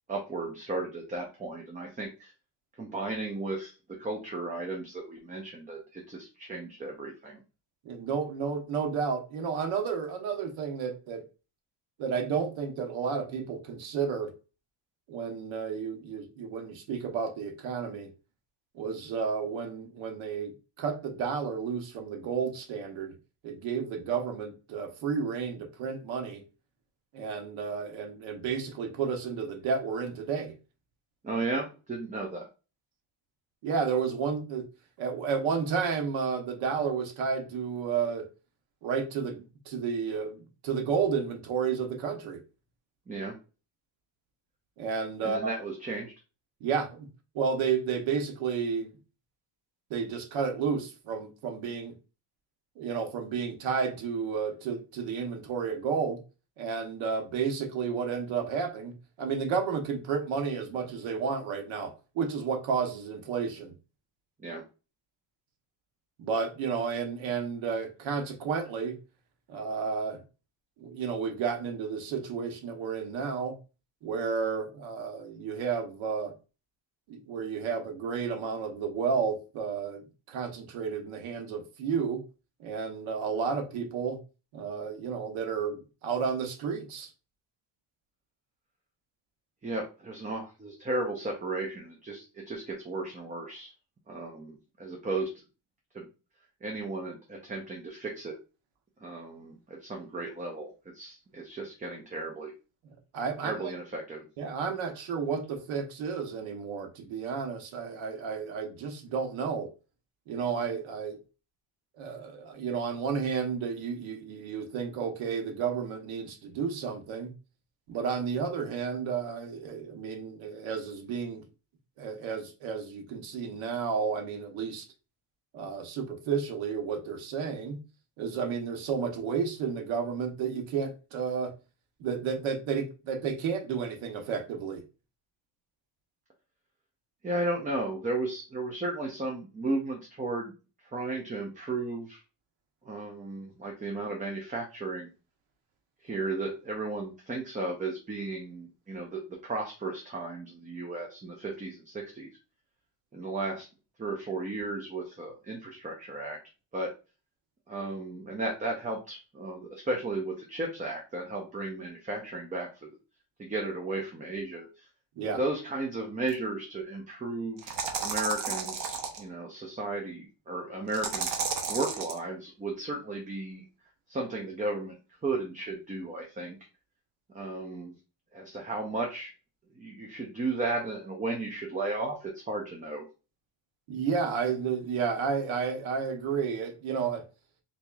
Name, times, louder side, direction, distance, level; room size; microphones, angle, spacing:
voice 1, 0.1-2.3 2.8-3.7 4.0-7.4 31.2-32.5 43.1-43.3 45.2-46.1 64.4-64.6 89.6-93.7 94.1-95.3 95.9-96.0 96.6-98.3 99.0-102.5 103.4-104.3 137.2-140.5 140.9-142.2 142.8-145.1 146.0-152.3 153.1-153.7 154.0-156.4 156.7-156.9 157.7-162.9 163.4-164.9 165.2-171.4 171.7-173.6 174.1-174.9 175.2-176.6 177.3-177.9 178.3-179.3 179.8-183.0, right 2 dB, 15° right, 0.6 m, -34 dB
voice 2, 7.8-11.2 12.0-14.3 15.1-18.1 18.7-20.5 20.8-23.2 23.4-26.4 27.1-30.5 33.6-34.6 35.0-38.3 38.8-42.4 44.8-45.5 46.6-47.1 47.3-48.9 49.9-52.0 52.8-56.2 56.6-58.9 59.2-63.7 66.2-69.0 69.5-70.2 70.8-73.6 74.0-76.3 77.1-82.2 82.6-84.2 84.5-87.1 103.1-103.7 104.4-109.7 110.3-111.2 112.0-117.3 117.9-121.4 122.0-124.9 125.5-127.8 128.2-131.5 132.0-134.8 165.2-165.4 183.9-187.2, right 6 dB, 85° right, 1.0 m, -31 dB
sound 1, 166.3-166.4 167.6-169.2 170.9-172.2, right 5 dB, 55° right, 0.9 m, -32 dB
4.0 x 3.0 x 2.3 m
cardioid pair, 130°, 46 cm